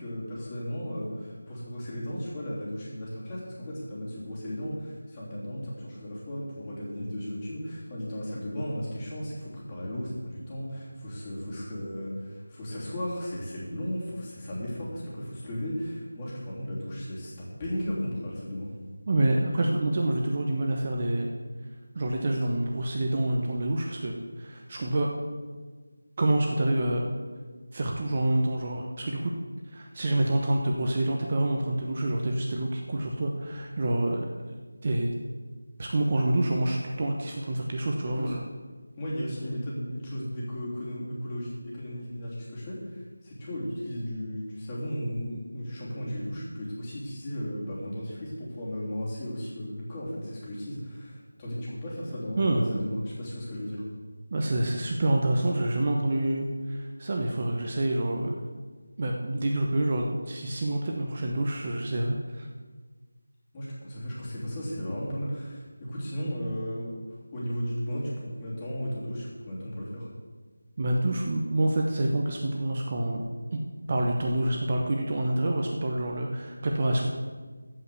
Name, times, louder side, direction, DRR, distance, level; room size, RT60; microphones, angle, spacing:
voice 1, 0.0-18.7 38.1-38.3 38.9-53.8 63.5-66.9 67.3-70.1, equal, 15° left, -7 dB, 3.0 m, -35 dB
voice 2, 19.1-21.3 21.9-25.1 26.2-27.0 27.7-29.3 29.7-34.3 34.8-35.1 35.8-38.4 52.4-52.7 54.3-58.4 59.0-62.5 70.8-73.6 73.9-77.1, right 1 dB, 30° right, 1 dB, 1.0 m, -27 dB
14.5 x 5.6 x 8.1 m, 1.4 s
figure-of-eight pair, 175°, 0 cm